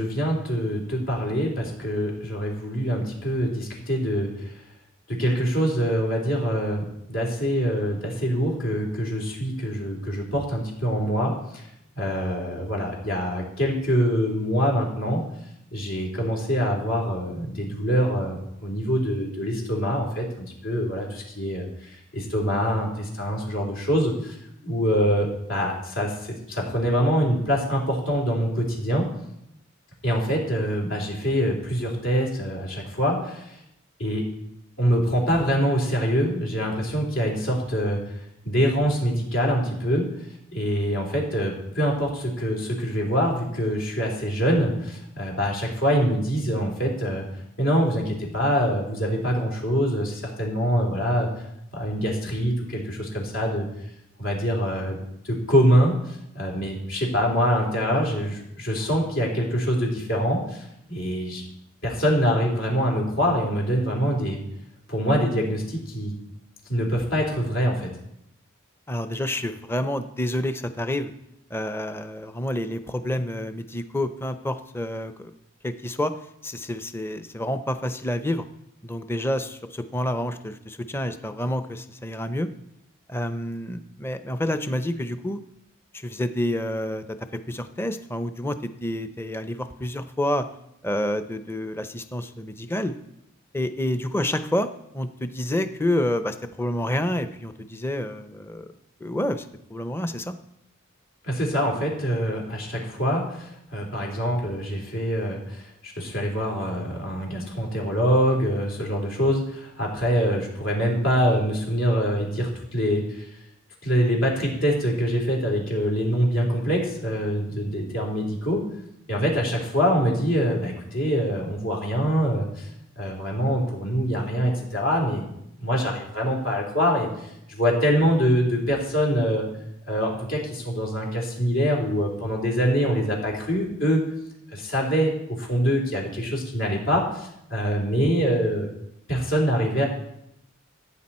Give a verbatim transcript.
Je viens te, te parler parce que j'aurais voulu un petit peu discuter de, de quelque chose, euh, on va dire, euh, d'assez euh, d'assez lourd que, que je suis, que je, que je porte un petit peu en moi. Euh, voilà, il y a quelques mois maintenant, j'ai commencé à avoir euh, des douleurs euh, au niveau de, de l'estomac, en fait, un petit peu, voilà, tout ce qui est euh, estomac, intestin, ce genre de choses, où euh, bah, ça, ça prenait vraiment une place importante dans mon quotidien. Et en fait, euh, bah, j'ai fait euh, plusieurs tests euh, à chaque fois et on ne me prend pas vraiment au sérieux. J'ai l'impression qu'il y a une sorte euh, d'errance médicale un petit peu. Et en fait, euh, peu importe ce que, ce que je vais voir, vu que je suis assez jeune, euh, bah, à chaque fois, ils me disent en fait euh, « Mais non, vous inquiétez pas, euh, vous n'avez pas grand-chose, c'est certainement euh, voilà, enfin, une gastrite ou quelque chose comme ça, de, on va dire, euh, de commun. Euh, mais je sais pas, moi, à l'intérieur, je, je sens qu'il y a quelque chose de différent et je, personne n'arrive vraiment à me croire et on me donne vraiment, des, pour moi, des diagnostics qui, qui ne peuvent pas être vrais, en fait. Alors déjà, je suis vraiment désolé que ça t'arrive. Heu, vraiment les les problèmes, heu, médicaux, peu importe, heu, que quels qu'ils soient, c'est c'est c'est c'est vraiment pas facile à vivre. Donc déjà sur ce point-là, vraiment je te je te soutiens et j'espère vraiment que ça ça ira mieux. Hem, mais mais en fait là, tu m'as dit que du coup, tu faisais des, heu, tu as fait plusieurs tests, enfin ou du moins tu étais allé voir plusieurs fois, heu, de de l'assistance médicale et et du coup à chaque fois, on te disait que, heu, bah, c'était probablement rien et puis on te disait, heu, que ouais, c'était probablement rien, c'est ça? Ah, c'est ça, en fait, heu, à chaque fois, heu, par exemple, j'ai fait, heu, je suis allé voir, heu, un gastro-entérologue, heu, ce genre de choses. Après, heu, je pourrais même pas, heu, me souvenir, heu, et dire toutes les toutes les les batteries de tests que j'ai faites avec, heu, les noms bien complexes, heu, de des termes médicaux et en fait, à chaque fois, on me dit, heu: «Bah, écoutez, heu, on voit rien, heu heu, vraiment pour nous, il y a rien» et cetera. Mais moi, j'arrive vraiment pas à le croire et je vois tellement de de personnes, heu heu, en tout cas qui sont dans un cas similaire où, heu, pendant des années, on les a pas crus. Eux, heu, savaient au fond d'eux qu'il y avait quelque chose qui n'allait pas, heu, mais heu, personne n'arrivait à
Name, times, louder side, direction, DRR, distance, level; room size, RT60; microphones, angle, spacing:
voice 1, 0.0-4.3 5.1-11.6 12.0-15.2 15.7-21.7 22.1-24.4 24.6-29.0 30.0-33.5 34.0-34.2 34.8-38.0 38.5-40.1 40.5-47.2 47.6-51.3 51.7-53.7 54.2-55.0 55.2-61.5 61.8-64.4 64.9-66.1 66.7-67.9 101.3-113.3 113.8-118.6 119.1-122.7 123.0-125.2 125.6-129.5 129.9-134.0 134.5-138.7 139.1-139.9, equal, 75° left, -2 dB, 3.7 m, -24 dB
voice 2, 68.9-71.1 71.5-75.3 75.6-76.1 76.4-78.4 78.8-82.5 83.1-85.4 85.9-87.0 87.5-90.4 90.8-92.9 93.5-98.7 99.0-99.4 99.7-100.4, left 1 dB, 10° left, 10 dB, 0.6 m, -28 dB
15.0 x 8.7 x 4.3 m, 0.79 s
head